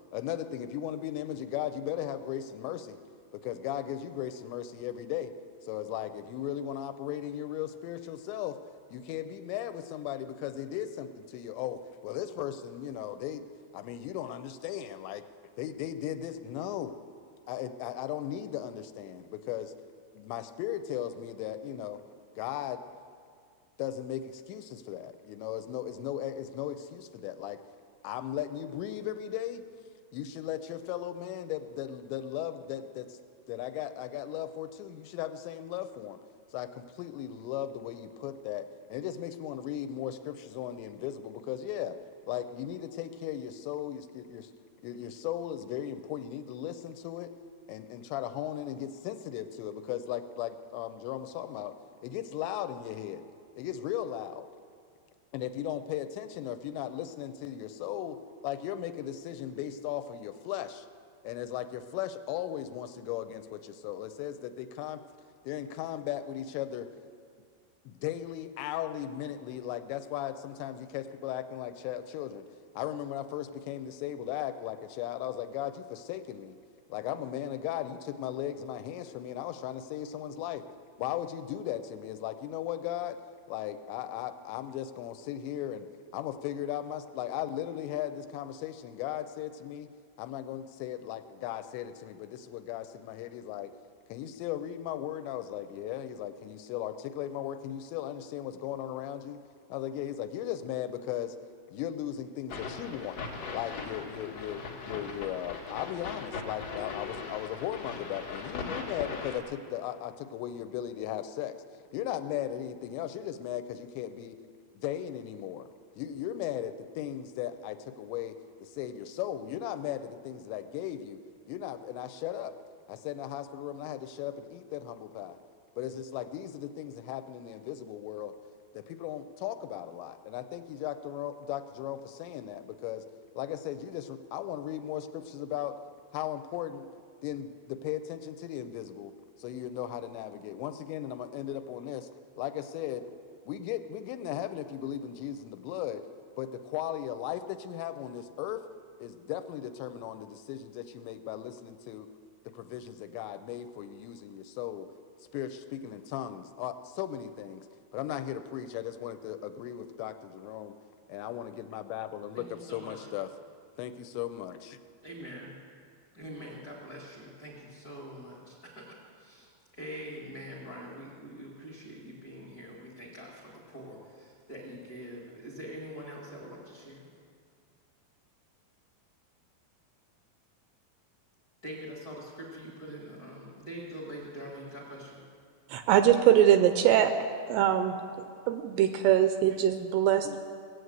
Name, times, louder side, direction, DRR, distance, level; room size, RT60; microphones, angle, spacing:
voice 1, 0.1-3.0 3.3-5.3 5.6-8.6 8.9-15.2 15.6-17.0 17.5-19.7 20.2-22.0 22.4-22.8 23.8-27.6 28.0-29.6 30.1-33.2 33.5-36.2 36.5-42.0 42.3-44.5 44.8-47.3 47.7-53.3 53.6-54.5 55.3-58.2 58.4-60.9 61.2-65.0 65.4-66.9 67.9-72.5 72.8-76.6 76.9-80.6 81.0-83.2 83.5-85.9 86.1-89.9 90.2-93.7 94.1-99.4 99.7-101.4 101.7-103.2 103.5-111.6 111.9-114.4 114.8-115.7 116.0-121.2 121.5-122.6 122.9-125.4 125.8-128.4 128.7-133.1 133.4-135.8 136.1-136.9 137.2-139.1 139.4-142.1 142.4-143.1 143.5-146.0 146.4-148.7 149.0-152.1 152.4-154.9 155.3-157.7 157.9-160.8 161.1-163.3 163.8-164.8, left 11 dB, 85° left, 10 dB, 2.8 m, -37 dB
sound 1, 102.5-109.4, left 4 dB, 60° left, 1.7 m, -39 dB
voice 2, 162.3-163.0 165.0-165.6 166.1-168.8 169.1-177.1 181.6-185.2, equal, 40° left, -4 dB, 1.3 m, -44 dB
voice 3, 185.7-187.1 187.5-190.4, right 11 dB, 80° right, 8 dB, 2.5 m, -23 dB
18.5 x 8.1 x 7.9 m, 2.2 s
omnidirectional pair, 5.2 m